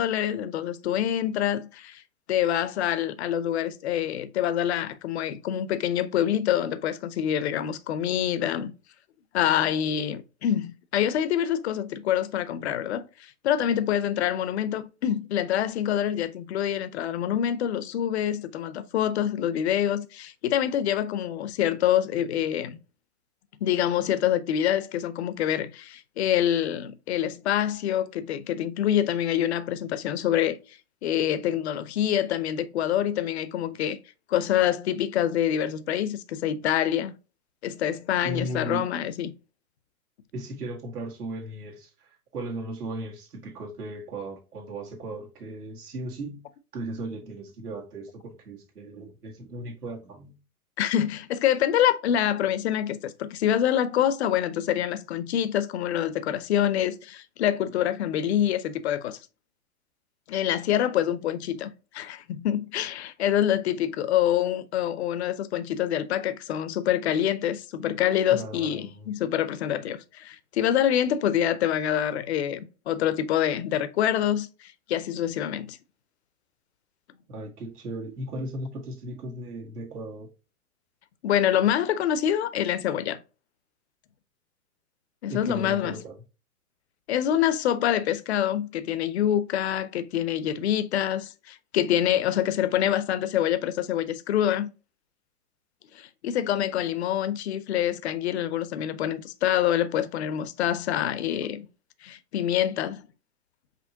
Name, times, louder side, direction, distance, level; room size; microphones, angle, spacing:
voice 1, 0.0-2.0 2.3-8.7 9.3-13.1 13.4-22.8 23.6-30.6 31.0-34.0 34.3-37.1 37.6-39.3 50.8-59.2 60.3-75.8 81.2-83.2 85.2-86.0 87.1-94.7 95.9-101.7 102.0-103.1, left 10 dB, 50° left, 0.5 m, -26 dB
voice 2, 38.2-38.9 40.3-46.4 46.7-50.3 68.3-69.1 77.3-80.3 85.3-86.2, right 1 dB, 80° right, 1.7 m, -36 dB
5.0 x 3.1 x 2.7 m
hypercardioid pair, 130°, 45 cm